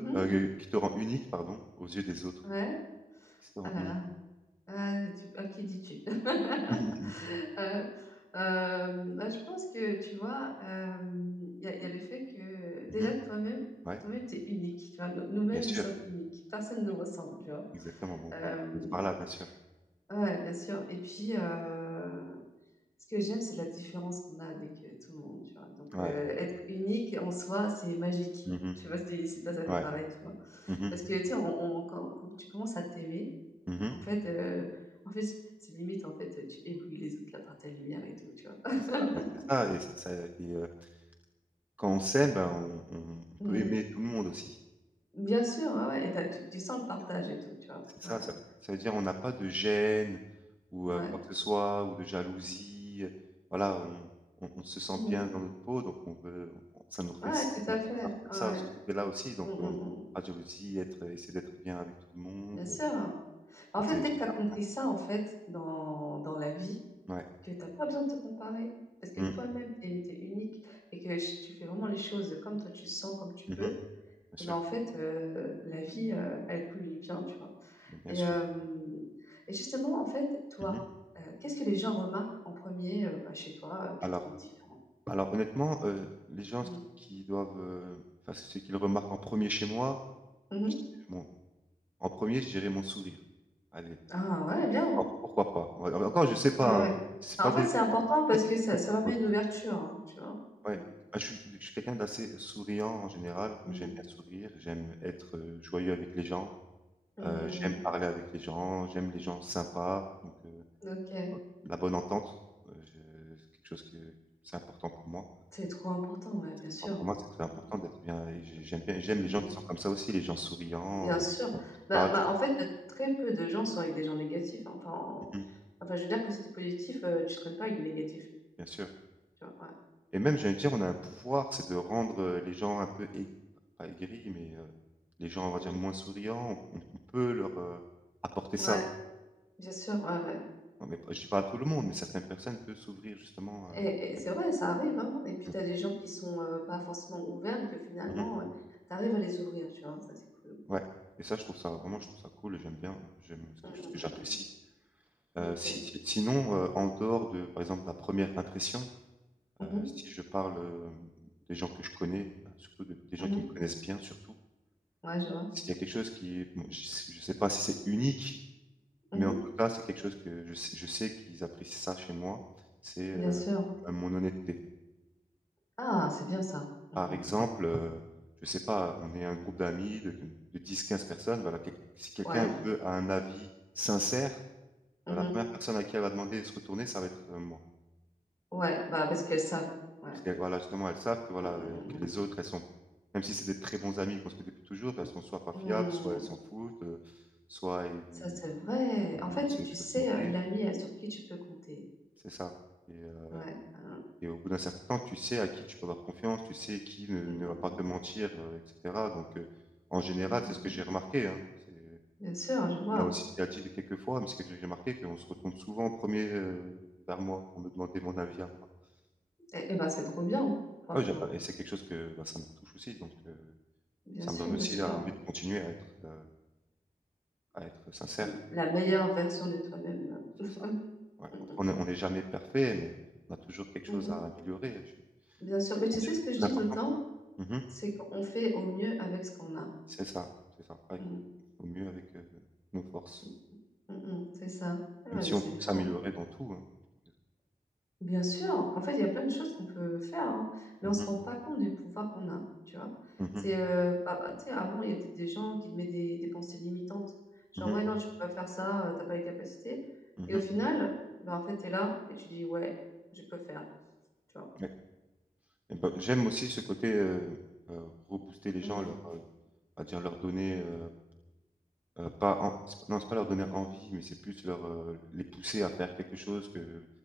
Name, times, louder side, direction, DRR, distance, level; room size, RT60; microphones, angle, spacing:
voice 1, 0.0-2.3 3.4-3.9 6.7-7.1 13.0-13.1 13.8-14.0 15.5-15.8 17.7-18.3 18.9-19.5 25.9-26.1 28.5-28.7 29.7-29.8 30.7-30.9 33.7-33.9 38.8-39.2 39.5-40.9 41.8-44.6 48.0-50.2 50.7-51.0 51.3-53.1 53.5-54.1 54.4-56.6 56.9-57.7 58.3-58.6 58.9-59.8 60.1-62.8 63.9-64.0 67.1-67.2 69.2-69.3 73.5-73.7 74.3-74.5 77.9-78.3 80.7-80.8 84.0-84.2 85.1-86.7 87.0-90.0 91.1-91.2 92.0-93.2 93.7-94.0 94.9-95.0 95.4-96.9 97.2-97.7 99.0-99.1 100.6-100.8 101.1-106.5 107.2-110.0 110.4-110.6 111.6-112.3 112.7-113.4 113.7-114.1 114.5-115.2 117.0-121.2 121.9-122.1 125.3-125.4 128.6-128.9 130.1-133.3 133.8-134.7 135.2-136.8 137.1-137.8 138.3-138.8 140.8-143.8 145.5-145.6 148.1-148.3 150.7-150.8 151.2-152.1 152.4-154.5 155.3-158.9 159.6-161.1 161.5-163.3 163.5-164.1 165.3-168.4 169.1-172.4 172.8-173.4 173.8-174.5 176.9-178.0 178.4-180.3 180.6-181.6 182.0-183.5 183.7-184.4 185.1-187.6 190.2-192.6 193.1-197.2 197.5-198.4 199.6-199.7 200.0-200.3 202.2-202.5 202.9-203.5 204.2-209.4 209.9-211.4 211.7-212.0 212.9-218.6 220.9-223.5 224.3-225.7 226.0-226.3 227.5-228.3 230.5-230.6 231.2-231.3 231.6-233.0 233.5-233.7 233.9-234.9 235.9-236.1 236.4-236.5 237.4-237.6 239.9-240.3 240.6-241.0 241.6-242.2 242.7-243.2 245.1-246.6 250.8-251.1 253.2-253.4 257.6-257.8 260.2-260.4 264.6-264.7 265.7-267.4 267.7-269.2 269.8-270.9 272.0-276.9, right 1 dB, 10° right, 4 dB, 1.2 m, -35 dB
voice 2, 2.4-2.8 3.2-3.4 3.6-4.0 4.7-13.6 14.0-16.2 16.5-19.0 20.1-22.4 23.1-28.4 28.8-33.2 33.9-34.7 35.0-35.3 35.7-37.1 37.5-39.3 43.4-43.7 45.1-48.2 50.9-51.1 54.9-55.2 57.2-58.6 59.4-60.0 62.5-63.1 63.5-65.2 65.5-66.8 67.4-68.7 69.0-73.7 74.4-80.2 80.5-80.8 81.1-84.0 84.2-84.3 86.6-86.8 90.5-90.7 94.1-95.0 96.6-96.9 97.4-100.4 100.7-100.9 103.7-103.9 107.2-107.8 110.8-111.3 115.5-117.1 117.4-117.7 119.2-119.5 120.9-122.7 122.9-125.3 125.8-128.3 129.4-129.7 135.5-135.7 138.6-138.8 139.6-140.4 143.7-148.5 148.9-150.2 150.4-150.6 151.8-152.0 153.6-154.2 155.4-155.8 159.6-159.9 163.2-163.4 165.0-165.5 169.1-169.4 173.1-173.7 175.8-177.2 182.2-182.5 185.1-185.3 188.5-189.7 190.0-190.2 191.4-192.0 195.5-196.2 198.2-201.8 203.3-204.0 207.3-207.8 210.2-210.8 212.2-213.1 219.5-220.6 220.9-221.2 224.0-225.0 228.2-230.8 231.3-231.6 233.9-234.2 235.4-236.9 237.7-239.7 241.0-241.2 243.2-243.3 243.9-244.8 245.0-245.9 248.0-252.9 253.4-257.0 257.6-259.8 260.3-261.0 261.2-262.7 263.1-263.6 264.3-264.5 268.6-268.9, equal, 20° left, 1 dB, 6.9 m, -35 dB
23.5 x 15.5 x 2.9 m, 1.1 s
wide cardioid pair, 45°, 16 cm